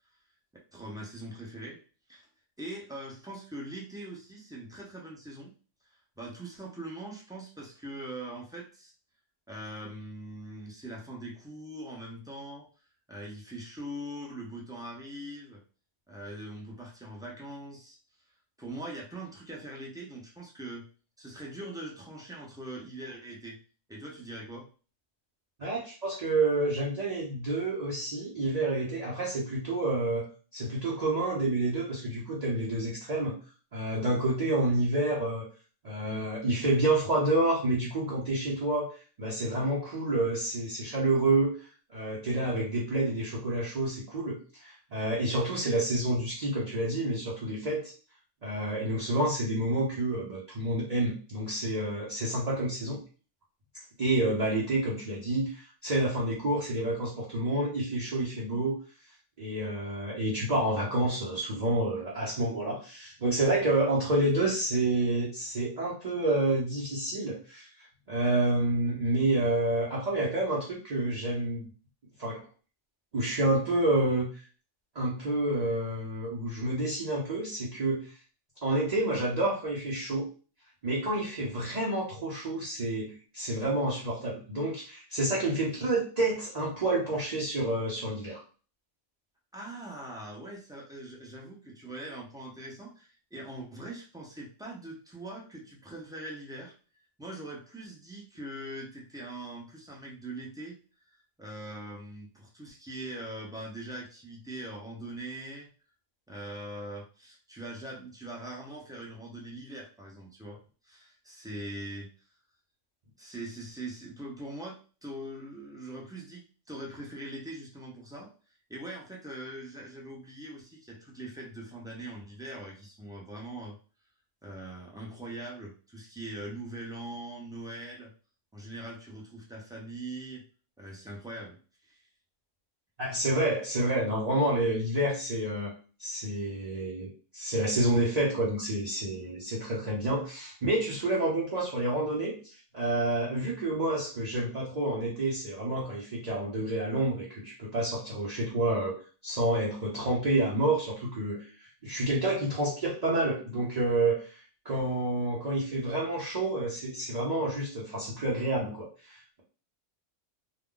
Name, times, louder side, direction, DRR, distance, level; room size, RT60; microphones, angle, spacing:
voice 1, 0.7-1.8 2.1-2.3 2.6-5.5 6.2-8.9 9.5-12.7 13.1-15.6 16.1-18.0 18.6-20.9 21.2-23.6 23.9-24.7 89.5-96.7 97.2-100.8 101.4-105.7 106.3-110.6 110.8-112.1 113.2-118.3 118.7-123.8 124.4-128.1 128.5-130.4 130.8-131.6 131.8-132.1, right 1 dB, 5° right, -3 dB, 0.3 m, -42 dB
voice 2, 25.6-30.3 30.5-33.4 33.7-35.5 35.8-41.6 41.9-47.9 48.4-53.0 54.0-58.8 59.4-71.7 72.2-72.5 73.1-74.3 74.9-78.1 78.6-80.3 80.8-88.4 133.0-135.7 136.0-142.4 142.7-149.0 149.2-159.4, right 2 dB, 40° right, -5 dB, 0.7 m, -29 dB
2.3 x 2.1 x 3.6 m, 0.36 s
omnidirectional pair, 1.3 m